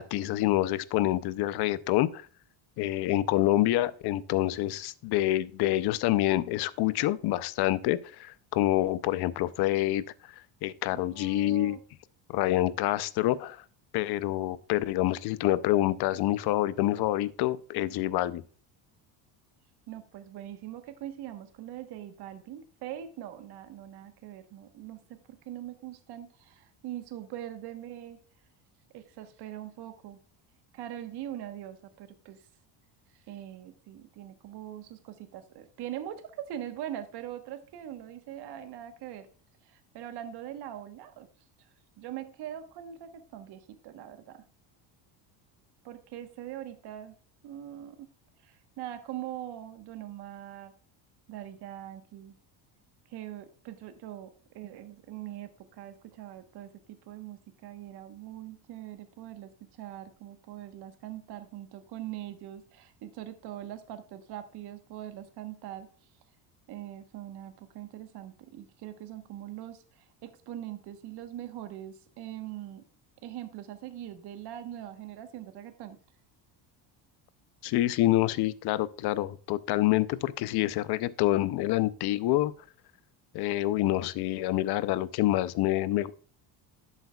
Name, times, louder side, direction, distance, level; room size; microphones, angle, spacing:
voice 1, 0.0-2.2 2.8-10.0 10.6-11.8 12.3-13.6 13.9-18.4 77.6-82.5 83.3-86.1, left 15 dB, 55° left, 0.6 m, -27 dB
voice 2, 10.9-11.8 19.9-25.2 25.5-28.2 28.9-30.2 30.7-32.4 33.3-39.3 39.6-41.3 42.0-44.4 45.8-47.2 47.4-48.1 48.4-50.7 51.3-52.4 53.1-54.3 54.5-56.7 57.1-59.5 59.8-65.9 66.7-72.8 73.2-76.0, right 12 dB, 55° right, 1.2 m, -42 dB
11.0 x 8.2 x 2.3 m
cardioid pair, 150°, 47 cm